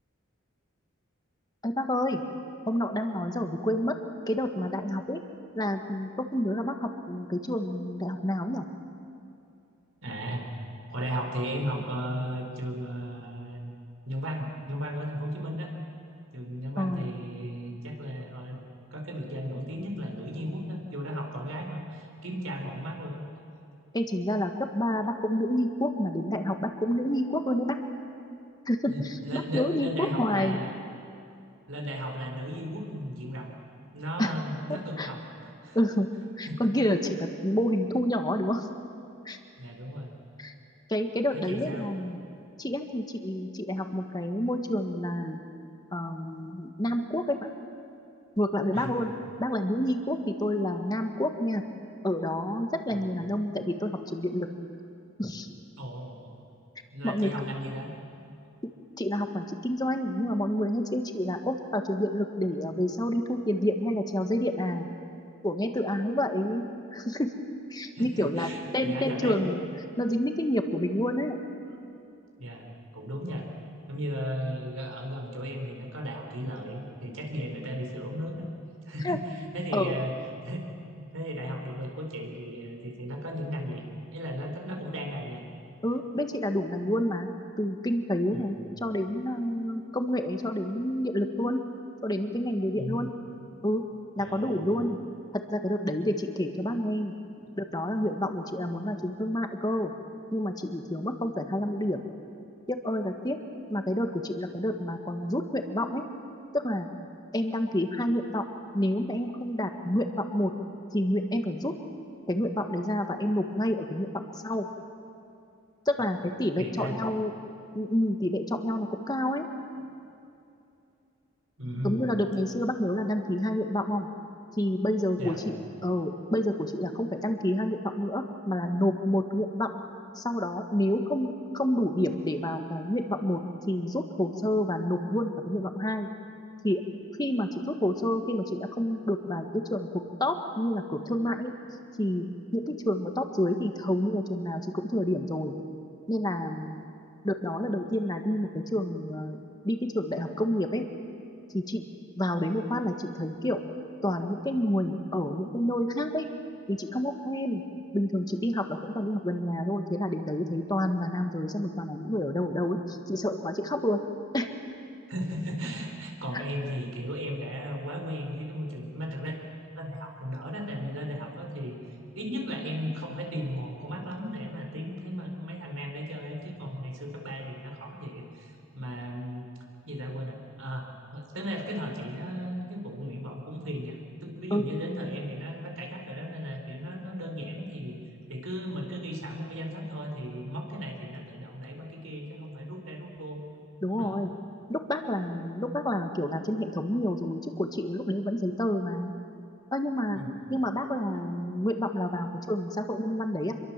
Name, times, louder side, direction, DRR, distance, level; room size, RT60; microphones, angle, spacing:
voice 1, 1.6-2.2 2.7-3.9 4.3-5.2 5.5-8.7 16.8-17.1 23.9-27.8 28.6-30.6 34.2-34.3 34.7-35.1 35.7-36.1 36.4-38.7 39.2-39.4 40.4-40.5 40.9-42.2 42.6-45.4 45.9-47.4 48.4-49.1 49.4-51.6 52.0-54.5 55.2-55.5 57.0-57.3 59.0-64.9 65.4-66.6 66.9-67.3 67.7-69.7 70.0-71.4 79.0-79.2 79.7-79.9 85.8-87.3 87.6-91.6 92.0-93.1 93.6-93.8 94.2-95.0 95.5-97.1 97.6-99.9 100.3-102.0 102.7-103.4 103.7-106.0 106.5-106.9 107.3-108.4 108.7-110.5 110.9-111.7 112.3-114.1 114.4-114.7 115.8-117.3 117.7-119.5 121.8-124.1 124.6-129.7 130.1-133.4 133.7-136.1 136.6-136.8 137.2-139.9 140.2-141.5 142.0-142.3 142.5-145.5 146.1-146.8 147.2-149.4 149.6-150.9 151.5-151.9 152.1-153.6 154.0-156.3 156.7-157.6 157.9-164.0 164.3-164.6 184.5-184.6 193.8-194.3 194.7-199.1 199.7-200.2 200.5-203.5, left 1 dB, 20° left, 6 dB, 1.6 m, -29 dB
voice 2, 10.0-10.4 10.9-13.7 14.0-15.7 16.3-18.6 18.9-23.2 28.9-30.8 31.7-33.5 33.9-35.2 35.6-35.8 36.5-36.7 39.6-40.1 41.3-41.9 48.7-48.9 52.9-53.1 55.8-56.3 56.9-57.9 68.0-69.4 72.4-73.5 73.9-78.5 78.9-80.1 80.4-80.6 81.1-83.8 84.1-85.4 88.3-88.6 92.7-93.1 94.2-94.6 116.6-117.0 121.6-122.0 125.2-125.4 165.1-169.3 169.8-179.4 179.8-188.0 188.3-193.4 193.8-194.2 200.1-200.3, equal, 90° right, 2 dB, 4.7 m, -36 dB
26.5 x 23.0 x 7.5 m, 2.7 s
head